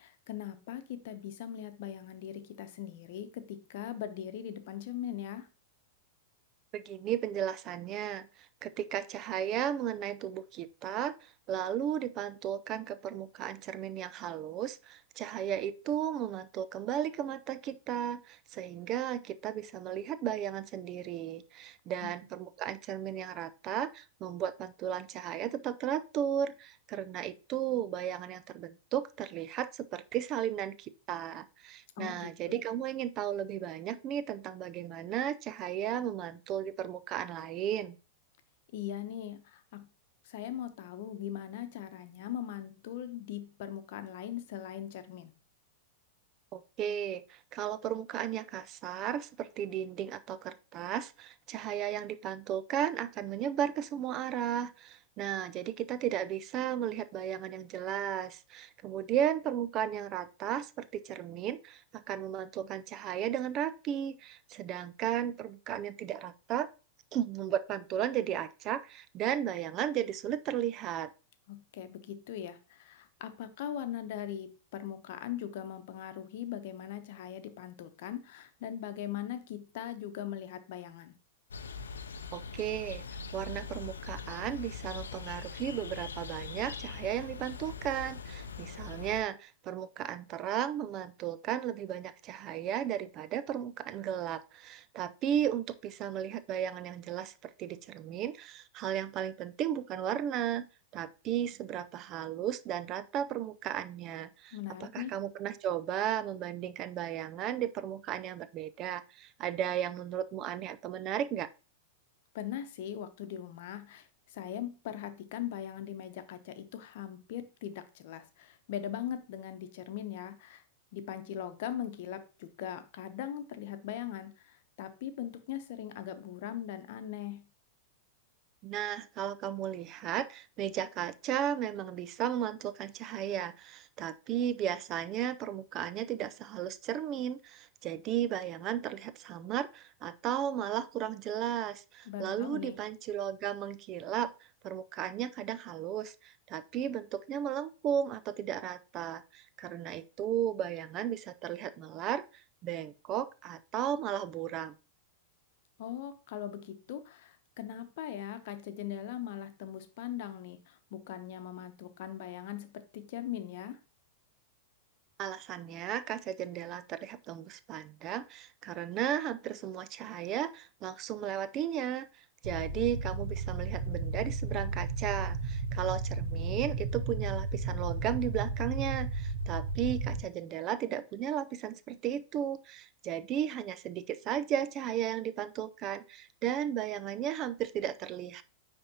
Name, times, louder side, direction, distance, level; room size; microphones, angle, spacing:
voice 1, 0.0-5.5 22.0-22.1 32.0-32.6 38.7-39.9 40.2-45.3 71.5-81.2 104.5-105.2 112.3-120.6 120.9-127.5 142.1-142.8 155.8-163.8, left 11 dB, 60° left, 0.8 m, -40 dB
voice 2, 6.7-38.0 46.5-66.7 67.1-71.1 82.3-83.0 83.3-100.7 100.9-111.5 128.6-144.3 144.6-154.7 165.2-172.1 172.4-188.4, right 10 dB, 40° right, 0.5 m, -35 dB
park birds church bells atmo MS, 81.5-89.2, left 5 dB, 90° left, 0.5 m, -42 dB
sound 1, 172.4-180.2, right 3 dB, 80° right, 1.0 m, -33 dB
9.5 x 3.5 x 2.8 m
hypercardioid pair, 110°, 0 cm